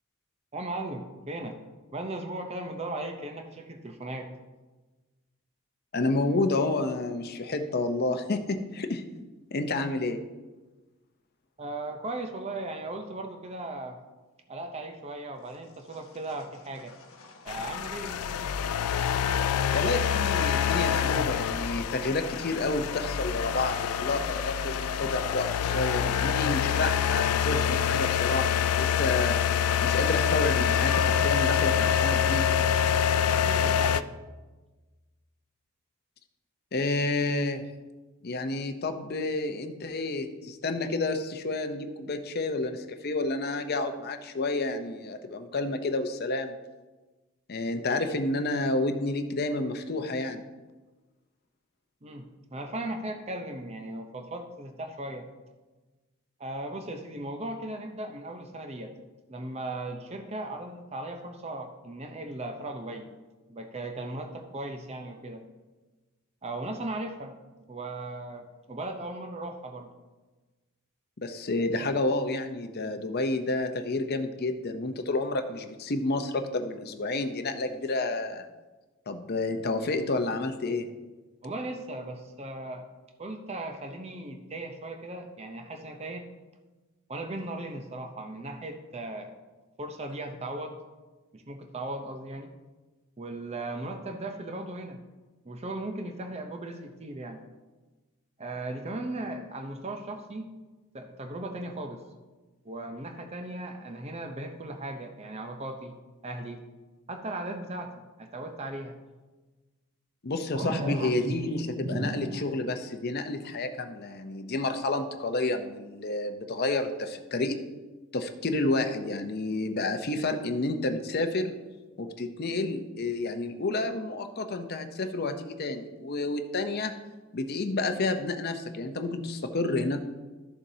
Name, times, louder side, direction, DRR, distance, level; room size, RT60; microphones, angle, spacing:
voice 1, 0.5-1.6 1.9-4.3 11.6-14.0 14.5-17.0 17.4-18.3 33.3-34.1 52.0-55.3 56.4-58.9 59.3-63.1 63.5-65.4 66.4-67.4 67.7-69.9 71.4-71.9 72.9-73.0 81.4-82.9 83.2-86.3 87.1-89.3 89.8-90.8 91.3-92.5 93.2-95.0 95.4-97.4 98.4-100.5 100.9-102.0 102.6-106.0 106.2-106.6 107.1-107.9 108.2-109.0 110.5-112.4, right 2 dB, 30° right, 5 dB, 0.6 m, -37 dB
voice 2, 5.9-9.0 9.5-10.2 19.7-29.4 29.8-32.5 36.7-37.6 38.2-46.5 47.5-50.4 71.2-78.5 79.1-80.9 110.2-117.6 118.1-121.6 122.0-127.0 127.3-130.0, left 2 dB, 45° left, 7 dB, 0.7 m, -30 dB
sound 1, 15.4-18.5 18.8-26.1 27.6-32.3, left 4 dB, 65° left, 1.0 m, -47 dB
sound 2, 17.5-34.0, left 8 dB, 85° left, 0.4 m, -26 dB
13.5 x 7.0 x 2.7 m, 1.2 s
head